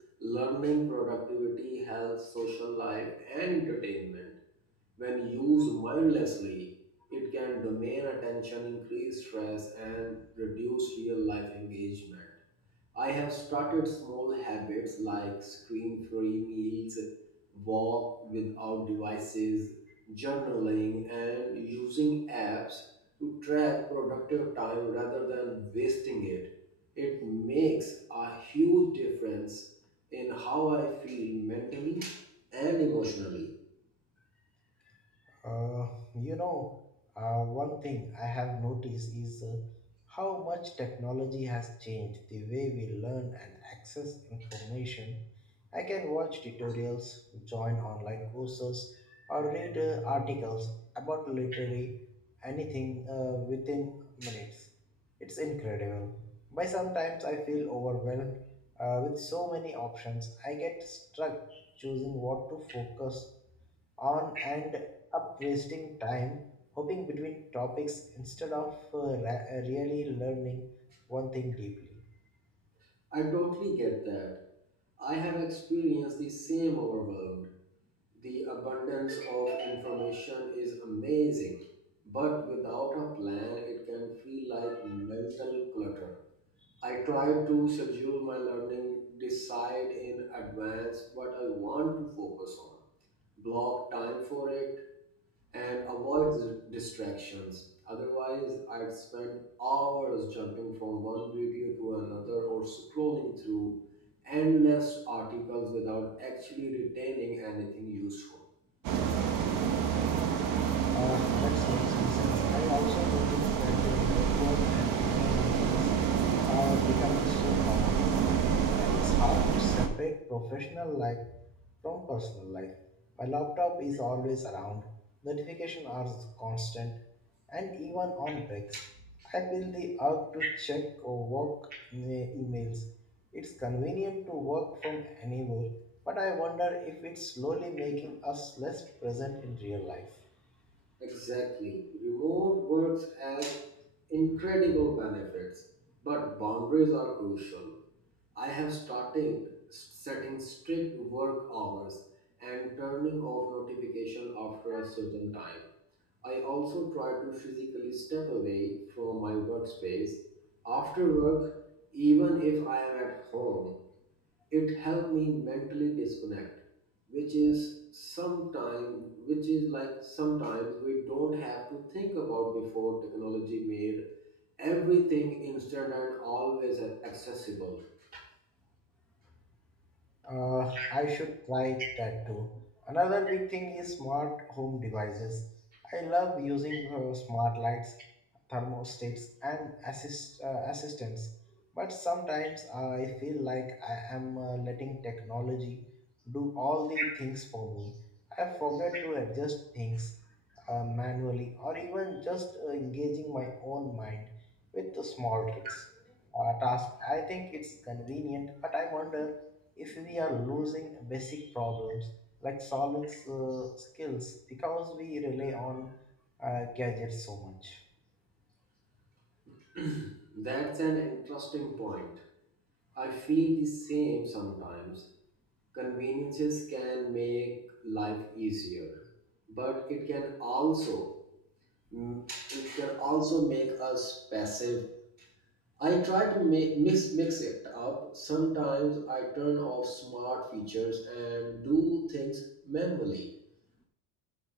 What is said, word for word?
Learning, productivity, health, social life, and entertainment. When used mindlessly, it can domain attention, increase stress, and reduce real life engagement. I have started small habits like screen free meals, walk without devices, journaling, and using apps to track productive time rather than wasting it. It makes a huge difference in how I feel mentally and emotionally. Uh, you know, uh, one thing I have noticed is uh, how much technology has changed the way we learn and access information. I can watch tutorials, join online courses, or read uh, articles about literally anything uh, within minutes. It's incredible. But sometimes I feel overwhelmed uh, with so many options. I get stuck choosing what to focus on and up wasting time hopping between topics instead of uh, ra- uh, really learning one thing deeply. I totally get that. I have experienced the same overwhelmed. The abundance of information is amazing, but without a plan, it can feel like mental clutter. I try to schedule my learning, decide in advance what I want to focus on, block time for it, and avoid the distractions. Otherwise, I'd spend hours jumping from one video to another or scrolling through endless articles without actually retaining anything useful. Uh, that makes me sense. I also noticed that the network and emojis are becoming so powerful. Uh, It's hard to separate professional life from personal life. My laptop is always around, notifications are constant, and even on breaks, I feel the urge to check or work e- emails. It's convenient to work from anywhere, but I wonder if it's slowly making us less present in real life. Exactly. Remote works has incredible benefits, but boundaries are crucial. I have started setting strict work hours and turning off notification after a certain time. I also try to physically step away from my workspace after work, even if I am at home. It helped me mentally disconnect, which is sometime which is like sometimes we don't have to think about before technology made everything instant and always accessible. Uh, I should try that too. Another big thing is smart home devices. I love using uh, smart lights, thermostats, and assist, uh, assistants. But sometimes I feel like I am uh, letting technology do all the things for me. I forget to adjust things uh, manually or even just uh, engaging my own mind with the small tricks. Uh, task. I think it's convenient, but I wonder if we are losing basic problems like solving uh, skills because we rely on uh, gadgets so much. That's an interesting point. I feel the same sometimes. Conveniences can make life easier, but it can also mm, it can also make us passive. I try to make mix mix it up. Sometimes I turn off smart features and do things manually.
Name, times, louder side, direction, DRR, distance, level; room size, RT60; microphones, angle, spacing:
voice 1, 0.2-4.3 5.0-6.7 7.1-12.3 12.9-17.1 17.5-19.7 20.1-22.8 23.2-26.4 27.0-29.7 30.1-32.2 32.5-33.5 44.5-44.6 54.2-54.4 73.1-74.4 75.0-77.5 78.2-81.6 82.1-86.2 86.8-92.8 93.4-94.7 95.5-103.7 104.2-108.4 130.4-130.5 141.0-143.6 144.1-145.5 146.0-147.7 148.4-152.0 152.4-155.6 156.2-160.2 160.6-161.5 161.9-163.8 164.5-166.5 167.1-174.0 174.6-177.8 180.7-180.9 186.7-186.8 197.0-197.1 219.5-222.1 222.9-225.0 225.7-229.0 229.5-231.1 231.9-234.9 235.8-243.3, right 3 dB, 20° right, -2 dB, 3.7 m, -32 dB
voice 2, 35.4-36.6 37.2-39.6 40.1-45.2 45.7-50.7 51.0-51.9 52.4-53.9 54.2-54.7 55.2-56.1 56.5-58.3 58.8-63.2 64.0-64.8 65.1-66.4 66.8-70.6 71.1-71.9 84.6-84.8 109.9-110.0 110.9-115.9 116.4-118.3 118.8-121.2 121.8-122.7 123.2-124.8 125.2-126.9 127.5-128.6 129.2-131.5 131.9-132.8 133.3-135.7 136.1-140.0 154.7-154.9 180.2-182.5 182.8-185.4 185.8-187.9 188.5-191.3 191.7-195.8 196.3-197.9 198.3-200.1 200.6-204.3 204.7-205.8 206.3-209.3 209.8-212.1 212.4-213.7 214.0-215.9 216.4-217.8, left 1 dB, ahead, -1 dB, 2.0 m, -35 dB
sound 1, 108.8-119.9, right 7 dB, 50° right, 1.4 m, -28 dB
14.0 x 7.4 x 3.7 m, 0.75 s
cardioid pair, 160°, 44 cm